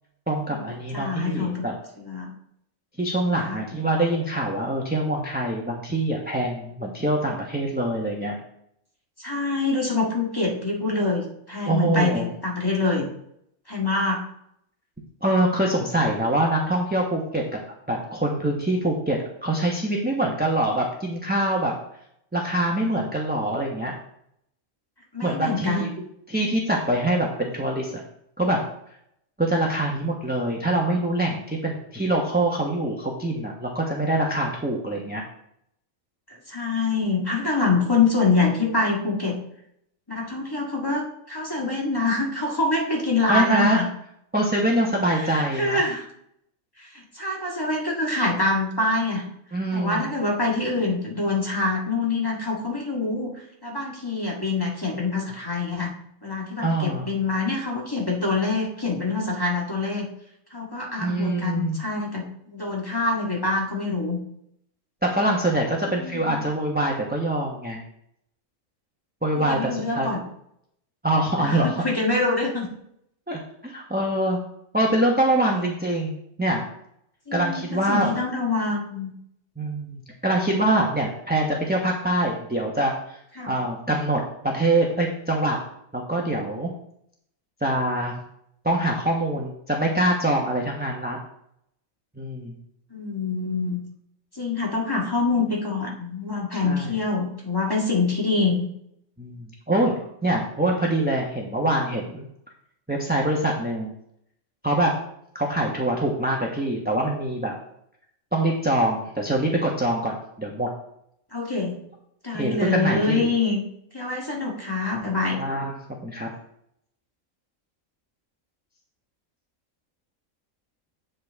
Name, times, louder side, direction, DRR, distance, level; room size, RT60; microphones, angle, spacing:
voice 1, 0.3-1.7 3.0-8.4 11.7-12.2 15.2-17.6 17.9-21.7 22.3-23.9 25.2-25.9 26.3-27.9 28.4-28.6 29.4-35.2 43.3-43.9 44.3-45.8 49.5-50.0 56.6-57.1 61.0-61.8 65.0-67.8 69.2-70.1 71.0-71.7 73.3-74.4 74.7-76.6 77.3-78.1 79.6-83.2 83.5-85.6 85.9-86.7 87.6-88.1 88.6-91.2 92.2-92.5 96.6-96.9 99.2-102.2 102.9-103.9 104.6-104.9 105.3-107.5 108.3-110.7 112.3-113.3 115.3-115.7 116.0-116.3, right 1 dB, 10° right, -1 dB, 1.0 m, -24 dB
voice 2, 0.9-1.6 2.0-2.3 3.4-3.6 9.2-13.1 13.7-14.3 25.1-25.9 36.5-39.4 40.1-43.9 45.2-46.0 46.8-49.2 49.7-53.3 53.6-55.9 56.2-60.1 60.5-62.2 62.5-64.2 65.8-66.4 69.4-70.2 71.4-72.7 77.3-79.1 83.4-83.5 92.9-93.8 94.3-98.7 111.3-111.8 112.2-113.6 113.9-115.4, left 3 dB, 15° left, -3 dB, 1.7 m, -25 dB
8.5 x 7.9 x 3.6 m, 0.74 s
omnidirectional pair, 1.4 m